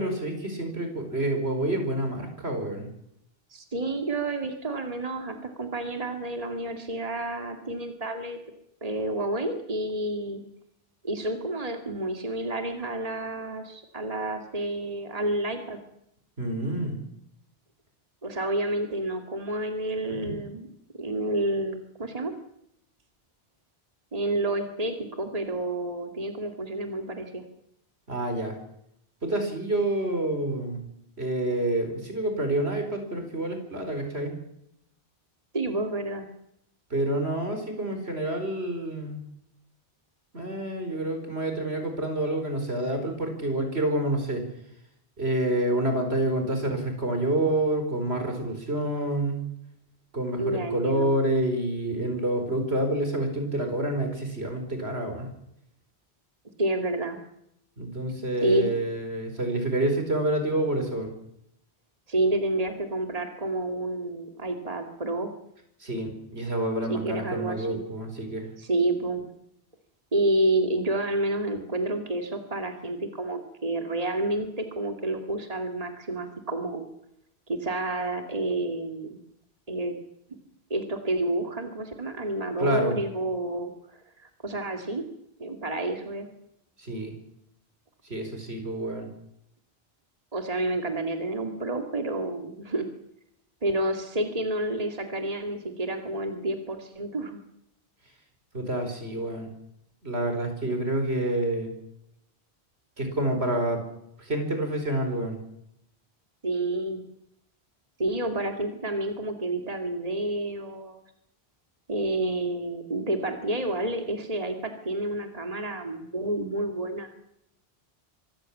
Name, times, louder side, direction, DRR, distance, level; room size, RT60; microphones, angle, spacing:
voice 1, 0.0-2.9 16.4-17.0 20.1-20.4 28.1-28.6 29.2-30.8 31.2-34.3 36.9-39.2 40.3-44.4 45.2-49.4 50.1-55.3 57.8-61.1 65.8-68.5 82.6-83.0 86.8-87.1 88.1-89.1 98.5-99.5 100.0-101.7 103.0-103.8 104.2-105.4, right 1 dB, 85° right, 6 dB, 5.0 m, -28 dB
voice 2, 3.5-8.4 8.8-10.4 11.0-15.8 18.2-20.7 20.9-22.3 24.1-27.4 35.5-36.3 50.4-51.1 56.6-57.2 58.4-58.7 62.1-65.3 66.9-67.8 68.6-69.3 70.1-76.9 77.5-79.2 79.7-79.9 80.7-83.7 84.2-85.0 85.4-86.3 90.3-92.9 93.6-97.4 106.4-107.0 108.0-111.0 111.9-117.1, right 1 dB, 35° right, 5 dB, 2.4 m, -29 dB
24.5 x 15.0 x 8.5 m, 0.78 s
omnidirectional pair, 1.1 m